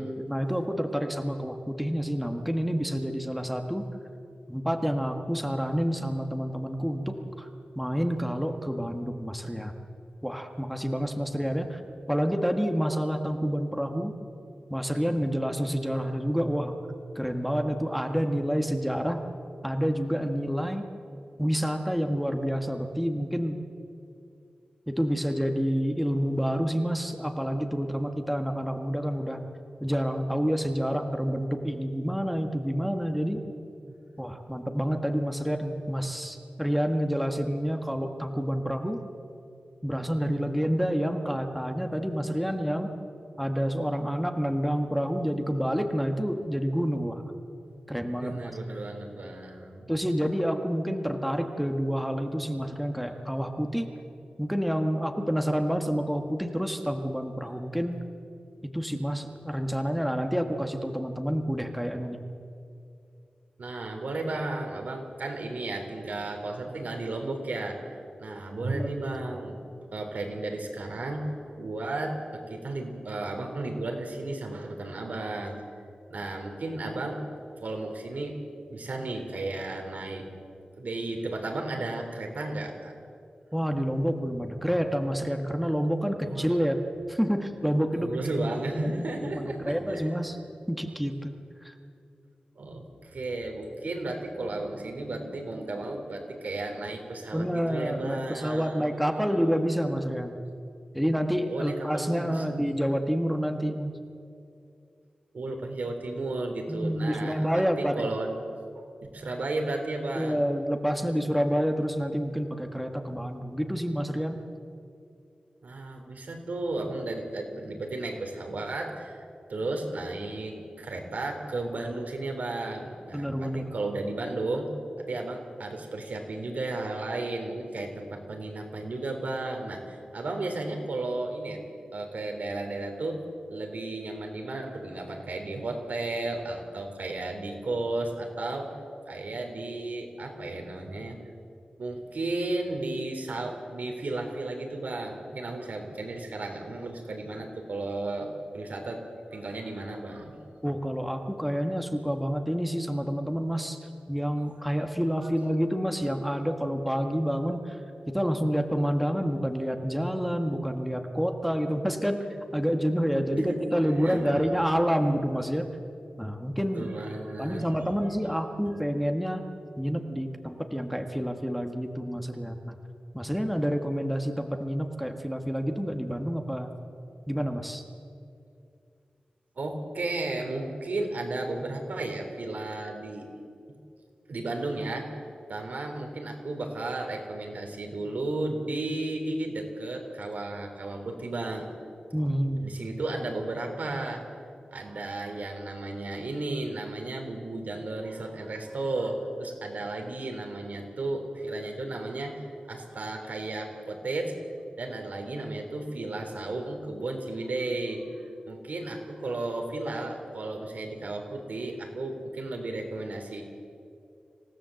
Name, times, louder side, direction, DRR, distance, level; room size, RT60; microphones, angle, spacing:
voice 1, 0.0-3.9 4.5-7.5 7.7-9.7 10.2-11.8 12.1-14.1 14.7-16.7 17.1-19.2 19.6-20.8 21.4-23.7 24.9-29.4 29.8-33.4 34.2-39.0 39.8-42.9 43.4-47.2 47.9-48.6 49.9-53.9 54.4-58.0 58.7-62.2 68.7-68.9 83.5-86.8 87.1-88.4 88.8-88.9 89.2-90.4 90.7-91.3 91.6-91.7 97.3-100.3 100.9-103.9 106.7-108.1 110.2-114.4 123.1-123.7 150.6-153.8 154.1-157.8 158.1-162.3 162.5-165.7 166.2-167.1 167.4-169.4 169.8-172.7 173.1-176.7 177.3-177.8 192.1-192.8, equal, ahead, 4 dB, 1.5 m, -28 dB
voice 2, 48.2-49.9 63.6-69.6 69.9-75.6 76.1-77.3 77.6-78.4 78.7-80.3 80.8-82.9 86.2-86.5 88.0-90.2 92.6-99.6 101.5-102.6 105.3-108.3 108.8-108.9 109.1-110.4 111.0-111.4 115.6-119.2 119.5-124.7 125.0-131.6 131.9-133.2 133.5-138.7 139.1-141.2 141.8-149.0 149.3-150.4 163.4-163.6 164.0-164.2 166.7-167.7 179.6-183.3 184.3-185.1 185.5-191.7 192.6-194.2 194.7-204.3 204.8-213.4, right 2 dB, 75° right, 3 dB, 3.7 m, -34 dB
26.5 x 16.5 x 7.9 m, 2.5 s
wide cardioid pair, 100°, 3 cm